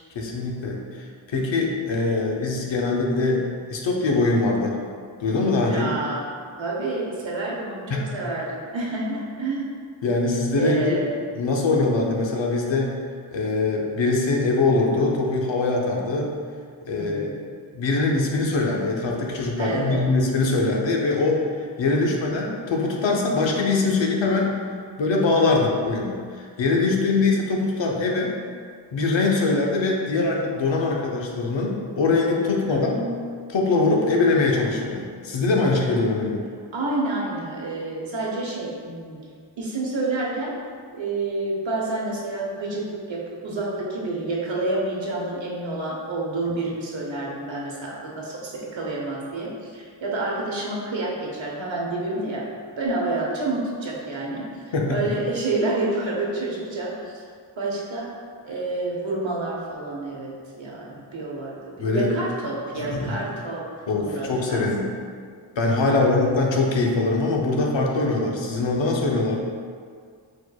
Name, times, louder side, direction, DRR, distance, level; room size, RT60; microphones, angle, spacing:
voice 1, 0.1-4.8 5.2-5.9 7.9-8.1 10.0-11.0 11.3-12.9 13.3-16.3 16.8-17.3 17.7-21.4 21.8-24.6 25.0-28.3 28.9-33.1 33.5-36.4 54.7-55.1 61.8-62.1 62.7-63.2 63.9-64.9 65.6-69.4, left 3 dB, 70° left, -1 dB, 0.8 m, -22 dB
voice 2, 5.6-6.2 6.6-9.7 10.5-11.2 16.9-17.3 19.6-20.0 32.4-32.8 36.7-39.2 39.6-40.5 40.9-52.4 52.8-54.4 54.9-57.1 57.6-58.1 58.4-61.6 61.9-64.6 65.8-66.3, right 2 dB, 75° right, -3 dB, 1.0 m, -29 dB
4.4 x 4.3 x 2.3 m, 2.1 s
wide cardioid pair, 70°, 46 cm